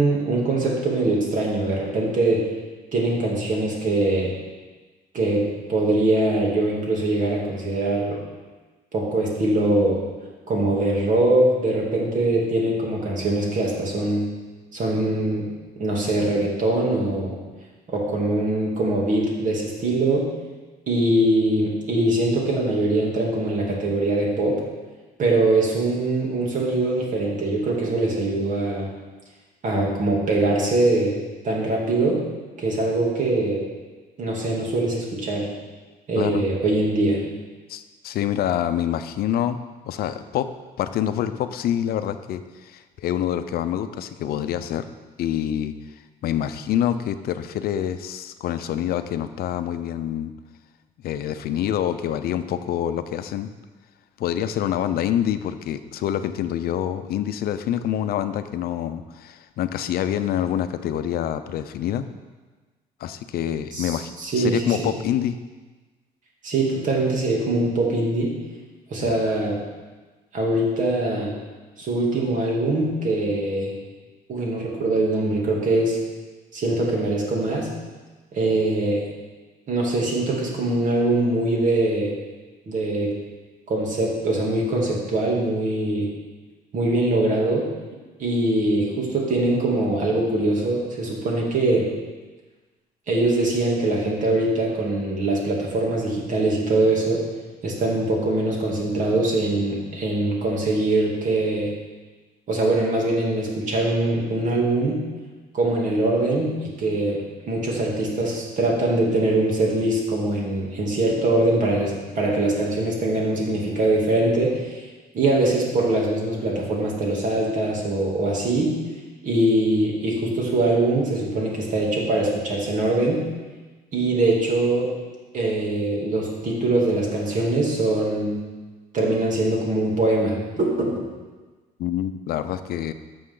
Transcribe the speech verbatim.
un concepto medio extraño. De repente tienen canciones que, que podría yo incluso llegar a considerar poco estilo como de rock. De repente tienen como canciones que hasta son, son no sé, reggaetón o, o con un como beat de ese estilo. Y, y siento que la mayoría entran como en la categoría de pop, pero es un, un sonido diferente. Yo creo que eso les ayudó a, a como pegarse tan rápido, que es algo que, no sé, no sueles escuchar Claro. eh, hoy en día. Sí, mira, me imagino, o sea, pop, partiendo por el pop, sí, la verdad que es uno de los que más me gusta, así que podría ser. Y me imagino que te refieres con el sonido a que no está muy bien eh, definido o que varía un poco lo que hacen. Podría ser una banda indie, porque según lo que entiendo yo, indie se le define como una banda que no, no encasilla bien en alguna categoría predefinida. Así que me imagino, Sí, sería sí, como pop sí. indie. Sí, totalmente sería como un pop indie. O sea, ahorita su último álbum que, uy, no recuerdo el nombre, creo que es Siento que merezco más. Eh, no sé, siento que es como un álbum muy de, de concepto, o sea, muy conceptual, muy, muy bien logrado. Y justo tienen como algo curioso. Se supone que ellos decían que la gente ahorita con las plataformas digitales y todo eso están un poco menos concentrados en, en conseguir que, o sea, bueno, más bien en escuchar un, un álbum como en el orden, y que muchos artistas tratan de tener un setlist como en, en cierto orden para, las- para que las canciones tengan un significado diferente, y a veces por las mismas plataformas te lo saltas o, o así. Y, y justo su álbum se supone que está hecho para escucharse en orden, y de hecho eh, los títulos de las canciones son, terminan siendo como un poema. Mm, La verdad es que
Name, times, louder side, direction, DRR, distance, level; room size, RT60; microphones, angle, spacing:
voice 1, 0.0-2.5 2.9-4.3 5.1-8.2 8.9-10.0 10.5-14.3 14.7-17.4 17.9-20.3 20.9-24.6 25.2-28.9 29.6-31.1 31.4-32.2 32.6-33.6 34.2-35.5 36.1-37.2 63.7-64.9 66.4-68.3 68.9-69.6 70.3-71.3 71.8-73.8 74.3-76.0 76.5-77.7 78.3-79.0 79.7-82.1 82.7-83.1 83.7-86.1 86.7-87.7 88.2-91.9 93.1-97.2 97.6-101.7 102.5-105.0 105.5-114.8 115.1-118.8 119.2-123.2 123.9-124.9 125.3-128.4 128.9-131.1, right 2 dB, 50° right, -2 dB, 2.7 m, -22 dB
voice 2, 37.7-39.6 39.9-40.5 40.8-44.9 45.2-45.7 46.2-50.3 51.0-53.5 54.2-62.1 63.0-65.4 69.0-69.1 131.8-132.9, left 10 dB, 65° left, 10 dB, 0.6 m, -26 dB
12.5 x 6.9 x 3.9 m, 1.3 s
cardioid pair, 110°, 17 cm